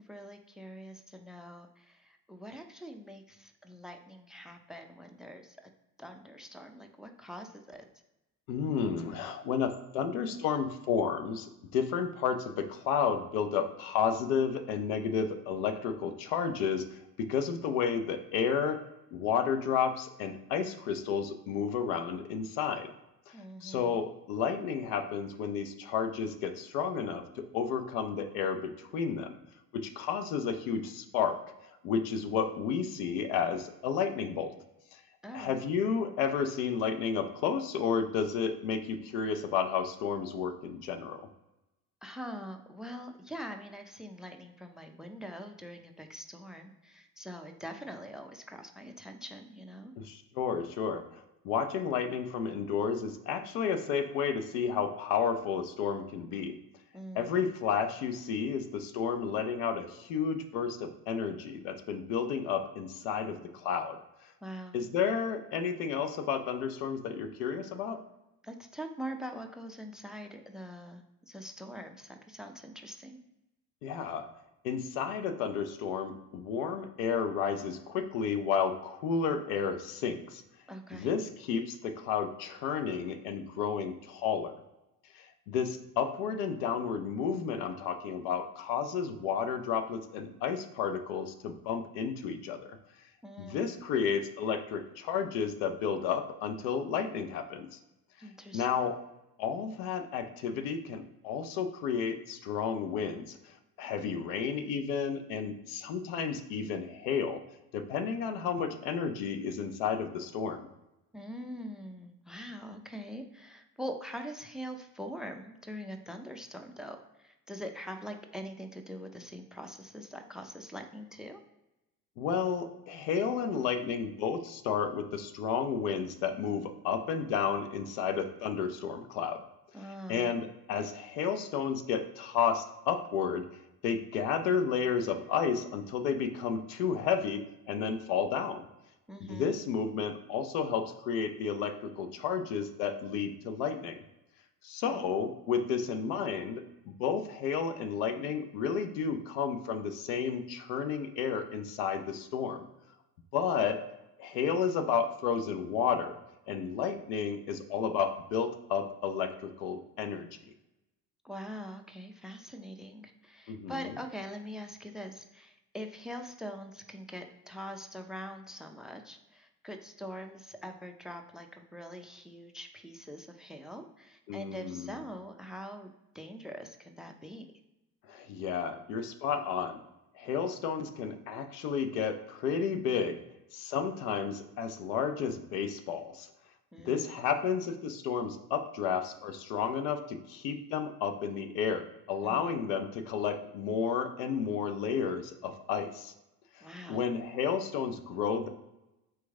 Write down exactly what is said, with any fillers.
Really curious to know what actually makes lightning happen when there's a thunderstorm? Like, what causes it? Mm. When a thunderstorm forms, different parts of the cloud build up positive and negative electrical charges because of the way the air, water drops, and ice crystals move around inside. Mm-hmm. So, lightning happens when these charges get strong enough to overcome the air between them, which causes a huge spark, which is what we see as a lightning bolt. Have Oh, you ever seen lightning up close, or does it make you curious about how storms work in general? huh. Well, yeah, I mean, I've seen lightning from my window during a big storm, so it definitely always grabs my attention, you know? Sure, sure. Watching lightning from indoors is actually a safe way to see how powerful a storm can be. Every Mm, flash you see is the storm letting out a huge burst of energy that's been building up inside of the cloud. wow. Is there anything else about thunderstorms that you're curious about? Let's talk more about what goes inside the the storms. That sounds interesting. Yeah. Inside a thunderstorm, warm air rises quickly while cooler air sinks. Okay. This keeps the cloud churning and growing taller. This upward and downward movement I'm talking about causes water droplets and ice particles to bump into each other. This Mm, creates electric charges that build up until lightning happens. interesting. Now, all that activity can also create strong winds, heavy rain, even, and sometimes even hail, depending on how much energy is inside of the storm. Mm, wow, okay. Well, how does hail form during a thunderstorm, though? Does it have like anything to do with the same processes that causes lightning too? Well, hail and lightning both start with the strong winds that move up and down inside a thunderstorm cloud. Ah, And as hailstones get tossed upward, they gather layers of ice until they become too heavy and then fall down. mm-hmm. This movement also helps create the electrical charges that lead to lightning. So, with this in mind, both hail and lightning really do come from the same churning air inside the storm. But hail is about frozen water, and lightning is all about built up electrical energy. Wow, okay, fascinating. But Mhm. okay, let me ask you this. If hailstones can get tossed around so much, could storms ever drop like really huge pieces of hail? And if Mm, so, how dangerous can that be? yeah, you're spot on. Hailstones can actually get pretty big, sometimes as large as baseballs. This Mm, happens if the storm's updrafts are strong enough to keep them up in the air, allowing mm, them to collect more and more layers of ice. wow. When hailstones grow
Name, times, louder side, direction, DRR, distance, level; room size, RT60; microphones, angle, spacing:
voice 1, 0.0-5.7 6.0-7.8 23.3-24.0 35.2-35.6 42.0-49.9 56.9-57.4 64.4-64.8 68.4-73.2 80.7-81.1 93.2-93.7 98.2-98.7 111.1-121.4 129.7-130.3 139.1-139.6 144.9-145.0 161.2-177.5 186.7-187.1 192.2-192.5 196.6-197.0, equal, ahead, 6 dB, 0.5 m, -44 dB
voice 2, 8.5-18.8 19.1-22.9 23.3-23.4 23.6-29.3 29.7-31.4 31.8-34.5 34.9-35.0 35.3-41.2 50.0-56.6 57.2-64.3 64.7-68.0 73.8-74.3 74.6-80.4 80.9-84.5 85.1-92.8 93.4-97.8 98.5-99.0 99.4-107.4 107.7-110.7 122.2-129.4 130.1-133.5 133.8-138.7 139.2-144.0 144.6-152.6 153.3-153.8 154.2-156.2 156.5-160.3 163.5-163.7 174.3-175.0 178.1-179.8 180.1-183.2 183.5-186.3 186.8-196.1 196.6-198.5, left 7 dB, 85° left, 8 dB, 0.6 m, -32 dB
4.6 x 3.2 x 3.5 m, 0.92 s
supercardioid pair, 90°, 38 cm